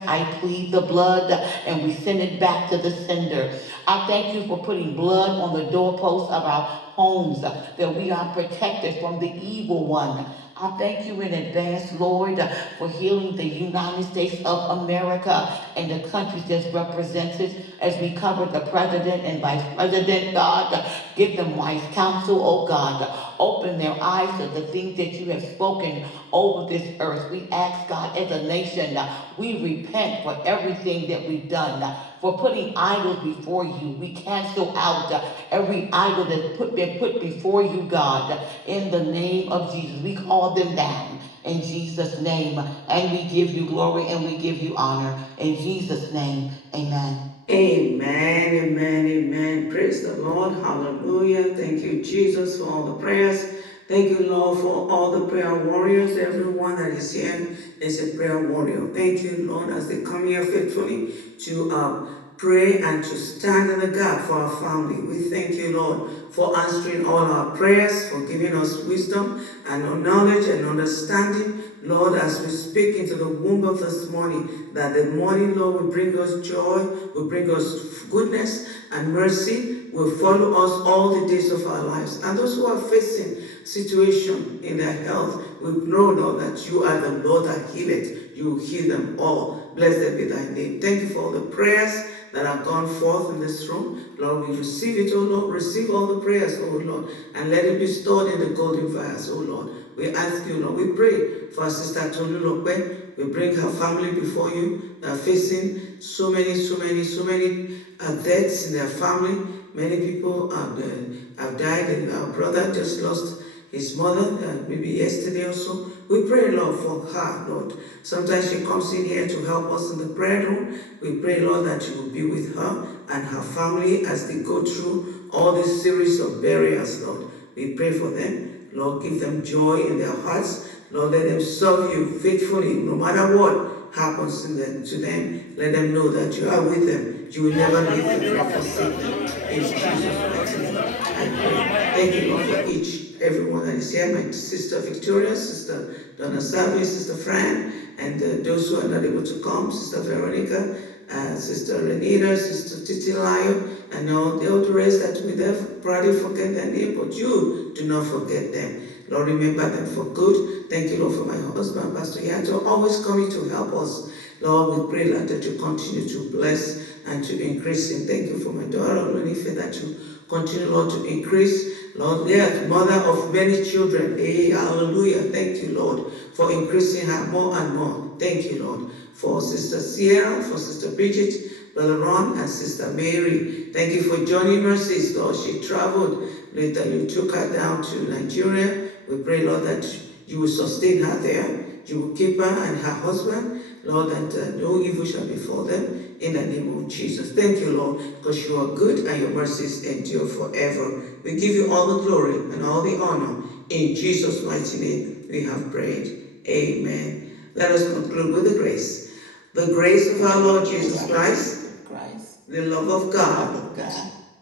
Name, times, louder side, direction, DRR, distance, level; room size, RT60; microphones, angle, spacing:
voice 1, 0.0-47.2, right 1 dB, 20° right, -2 dB, 3.6 m, -23 dB
voice 2, 47.5-79.6 79.9-89.4 89.7-102.8 103.2-104.7 105.0-109.4 109.7-122.8 123.1-127.2 127.6-128.3 128.7-133.5 133.9-137.0 137.3-139.1 139.5-140.8 141.1-141.6 141.9-190.0 190.3-191.5 191.9-195.9 196.2-203.3 203.7-205.0 205.3-206.0 206.4-207.1 207.5-211.5 212.5-213.5 213.9-214.0, left 1 dB, 80° left, -3 dB, 6.9 m, -22 dB
sound 1, 137.5-142.7, left 5 dB, 40° left, 0.5 m, -25 dB
voice 3, 210.2-212.3 213.2-214.1, right 1 dB, 55° right, -1 dB, 3.5 m, -32 dB
24.0 x 12.0 x 4.0 m, 1.0 s
head